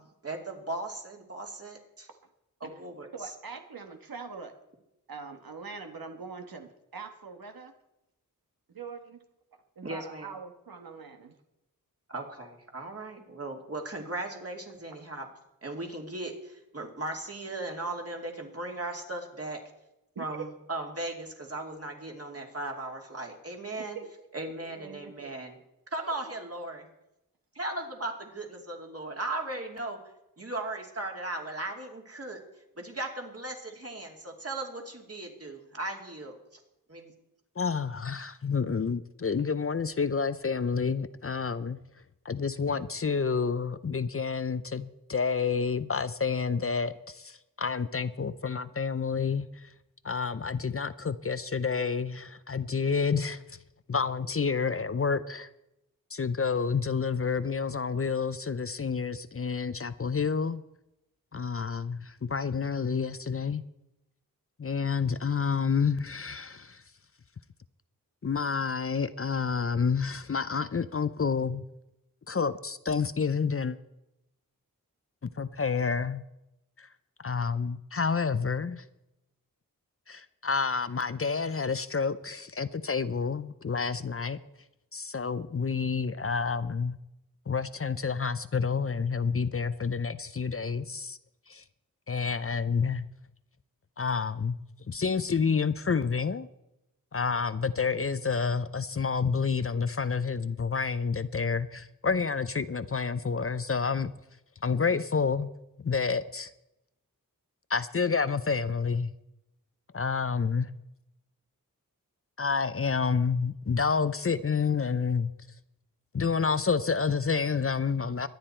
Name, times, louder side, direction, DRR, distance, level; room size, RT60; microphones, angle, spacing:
voice 1, 0.0-2.1 2.6-3.3 9.8-10.3 12.1-15.3 15.6-19.6 20.2-24.0 24.3-25.6 25.9-26.9 27.5-30.0 30.4-32.4 32.8-36.6 36.9-37.1, right 2 dB, 45° right, 2 dB, 2.7 m, -37 dB
voice 2, 3.1-4.5 5.1-7.7 8.7-9.2 9.8-11.4 20.1-20.5 23.8-24.1 24.6-25.3 26.0-26.2, right 5 dB, 85° right, 5 dB, 1.3 m, -43 dB
voice 3, 37.6-41.8 42.3-49.7 50.0-53.6 53.9-55.5 56.1-60.6 61.3-63.6 64.6-66.8 68.2-71.6 72.3-73.8 75.2-76.2 76.8-76.9 77.2-78.8 80.1-84.4 84.9-87.0 87.5-91.2 91.5-91.6 92.1-93.1 94.0-94.6 94.9-96.5 97.1-104.1 104.6-105.5 105.8-106.5 107.7-109.1 109.9-110.7 112.4-115.3 116.1-118.3, left 5 dB, 40° left, 14 dB, 0.6 m, -29 dB
23.0 x 9.5 x 4.4 m, 0.90 s
wide cardioid pair, 70°, 35 cm